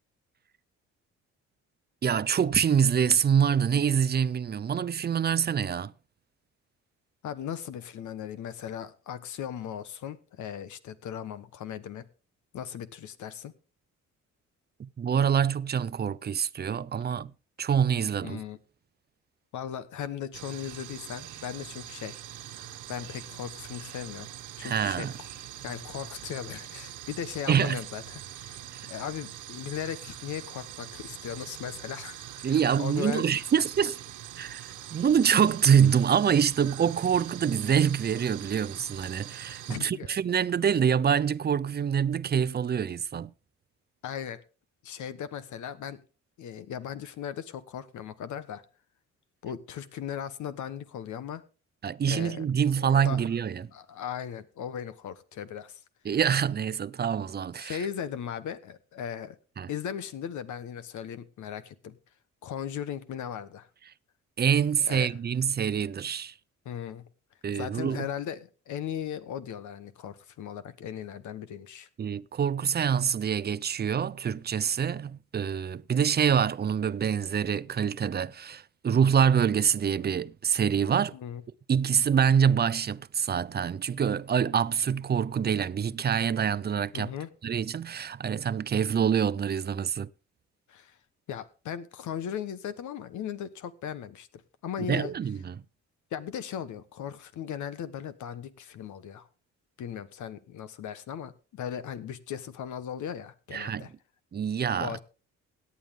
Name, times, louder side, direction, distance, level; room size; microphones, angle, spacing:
voice 1, 2.0-5.9 14.8-17.3 17.6-18.4 24.6-25.1 27.5-27.8 28.7-28.9 32.4-34.0 34.4-43.3 51.8-53.7 56.0-57.8 59.6-59.7 64.4-66.3 67.4-68.1 72.0-81.1 81.7-87.1 87.4-90.1 94.9-95.5 103.5-103.9 104.3-105.0, right 7 dB, 35° right, 0.6 m, -26 dB
voice 2, 7.2-12.0 12.5-13.5 18.2-18.6 19.5-22.2 22.9-24.3 24.6-25.3 25.6-33.2 39.7-40.1 44.0-44.4 44.8-46.0 46.4-48.6 49.4-51.4 52.1-52.5 52.8-53.2 53.7-55.8 57.6-59.4 59.7-62.0 62.4-63.7 64.8-65.1 66.6-67.0 67.6-71.9 81.1-81.4 86.9-87.3 90.7-91.0 91.3-94.3 94.6-95.1 96.1-99.3 99.8-103.9 104.8-105.0, left 9 dB, 75° left, 1.3 m, -37 dB
sound 1, 20.3-39.8, right 12 dB, 85° right, 1.4 m, -43 dB
17.5 x 9.7 x 3.7 m
cardioid pair, 90°, 30 cm